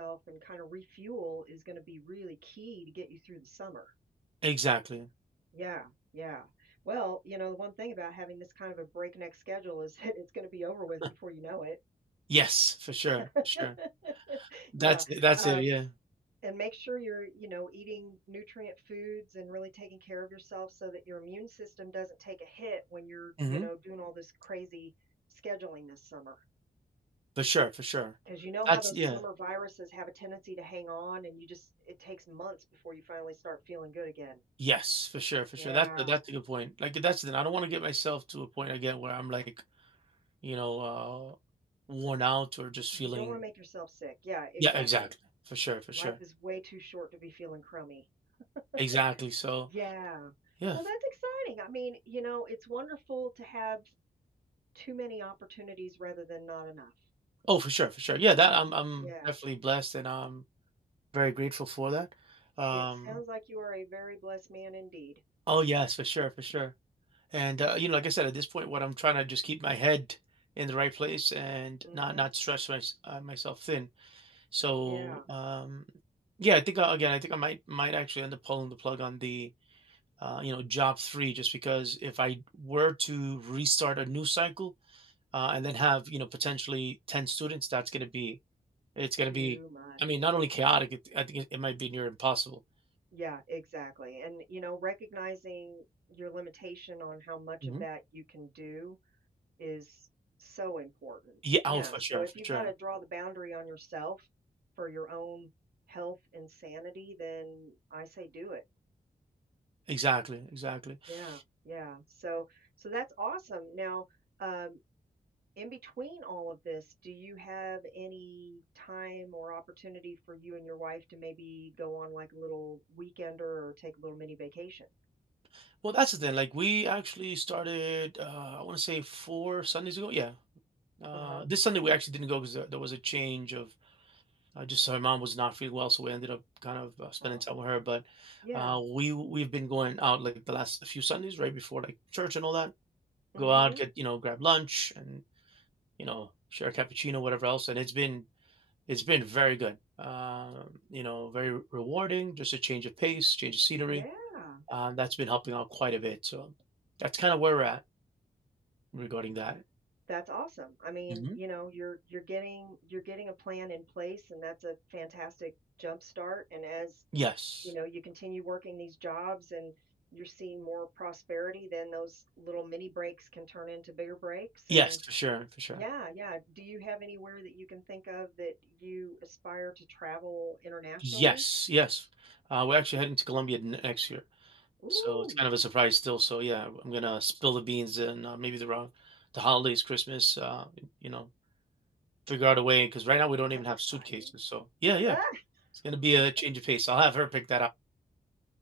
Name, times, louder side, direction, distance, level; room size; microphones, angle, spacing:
voice 1, 0.0-3.9 5.5-11.8 13.2-15.7 16.4-24.9 25.4-26.4 28.3-34.4 35.6-36.2 42.9-45.1 45.9-48.0 49.7-50.3 50.7-53.8 54.7-56.9 59.0-59.3 62.7-65.1 71.8-72.3 74.8-75.3 89.2-90.2 93.1-99.0 99.6-100.1 100.4-101.4 101.7-104.3 104.8-105.5 105.9-108.6 111.1-114.0 114.4-114.8 115.6-124.9 131.1-131.5 137.2-137.5 138.4-138.8 143.3-143.8 153.9-154.6 160.1-165.5 165.8-167.0 167.6-169.7 170.1-175.0 175.7-181.4 184.8-185.5 193.5-193.6 193.9-194.3 195.0-195.4, right 3 dB, 80° right, 1.3 m, -41 dB
voice 2, 4.4-5.1 12.3-13.7 14.8-15.8 23.4-23.7 27.4-28.1 28.7-29.2 34.6-39.4 40.4-41.3 41.9-43.4 44.6-45.1 45.5-46.1 48.8-49.7 50.6-50.8 57.5-60.4 61.1-62.1 62.6-63.1 65.5-66.7 67.3-70.2 70.6-75.8 76.4-79.5 80.2-85.1 85.3-88.3 89.0-89.6 90.0-92.6 97.6-97.8 101.4-102.6 109.9-111.4 125.5-130.3 131.0-133.7 134.6-142.7 143.4-145.2 146.0-148.2 148.9-150.6 150.9-154.0 154.7-156.5 157.0-157.8 158.9-159.6 161.1-161.4 167.1-167.7 174.7-175.8 181.0-184.2 184.9-190.6 191.0-191.3 192.3-195.1 195.8-197.7, right 4 dB, 35° right, 0.7 m, -30 dB
2.5 x 2.3 x 3.6 m
wide cardioid pair, 80°, 16 cm